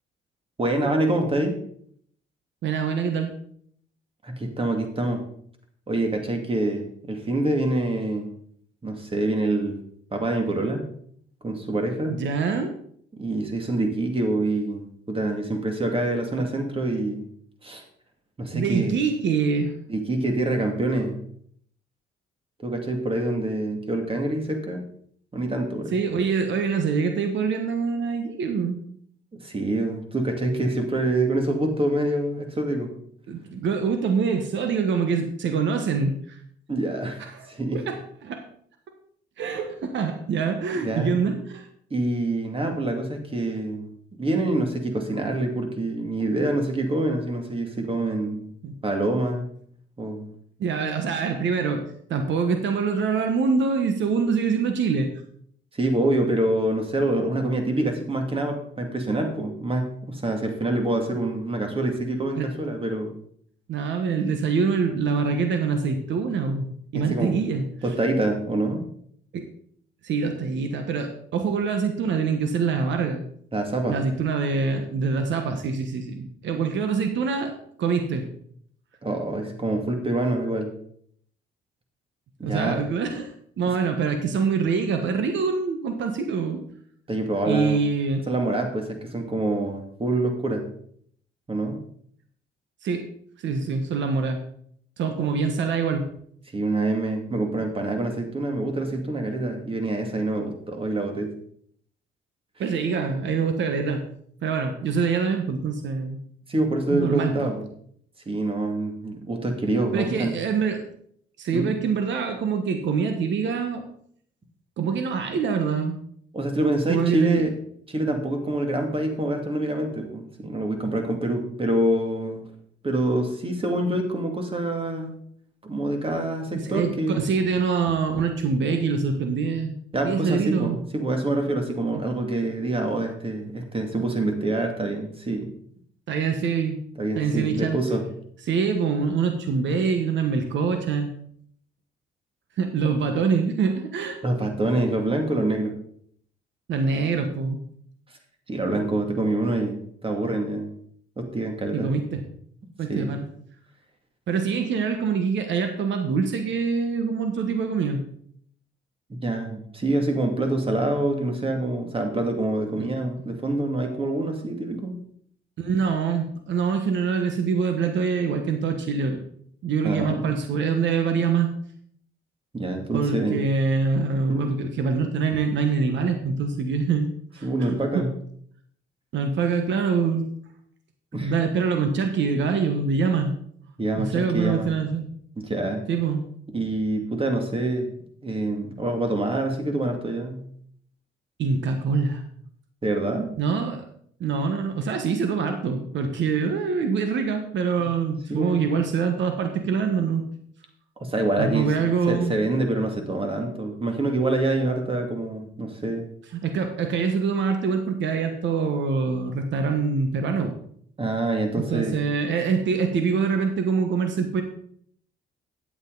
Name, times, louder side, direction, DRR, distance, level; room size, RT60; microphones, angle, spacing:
voice 1, 0.6-1.5 4.2-5.2 5.9-8.3 8.8-9.8 10.1-10.9 11.4-12.1 13.1-17.3 17.6-17.8 18.4-19.0 19.9-21.2 22.6-24.8 25.3-26.0 29.4-32.9 36.7-37.8 40.7-41.2 41.9-43.9 44.2-48.5 48.8-49.5 50.0-50.3 55.7-63.1 66.9-67.4 67.8-68.8 73.5-74.0 79.0-80.7 82.4-82.8 87.1-87.8 88.3-90.7 91.5-91.8 96.5-101.3 106.5-107.6 108.3-110.4 111.5-111.7 116.3-117.5 117.9-122.4 122.8-125.2 125.6-127.3 129.9-135.5 137.0-138.0 144.2-145.7 148.5-150.7 151.2-151.9 152.9-153.1 159.1-165.0 169.8-170.3 172.5-173.5 174.3-174.5 177.4-178.1 181.1-181.3 183.8-184.7 185.4-185.8 186.5-187.9 188.2-190.4 192.8-193.3 197.8-197.9 198.3-198.7 201.0-201.7 202.1-206.0 211.0-212.0, right 2 dB, 30° right, 4 dB, 2.2 m, -26 dB
voice 2, 2.6-3.3 12.1-12.7 16.4-16.5 18.5-19.7 25.9-28.8 33.3-36.4 37.2-37.9 38.2-38.4 39.4-41.7 48.6-48.7 50.6-51.8 52.1-55.1 62.4-62.5 63.7-67.7 69.3-69.5 70.0-73.2 73.9-78.3 82.4-83.3 83.6-86.6 87.4-88.2 92.8-93.1 93.4-94.4 95.0-96.1 102.6-104.0 104.4-106.2 106.9-107.5 109.9-110.9 111.4-113.8 114.8-116.0 116.9-117.4 126.6-129.8 130.0-130.8 136.1-136.8 137.1-137.8 138.5-141.1 142.6-144.2 146.7-147.6 151.7-152.2 152.8-153.2 154.3-158.0 162.8-162.9 165.6-169.2 169.6-171.5 172.9-177.1 177.3-178.1 179.1-180.2 181.2-183.3 183.9-185.1 185.9-186.2 191.4-192.2 193.4-193.8 194.2-200.2 201.4-202.3 206.3-210.5 211.5-214.4, right 5 dB, 70° right, 6 dB, 1.3 m, -25 dB
9.8 x 8.1 x 3.9 m, 0.63 s
cardioid pair, 90°, 20 cm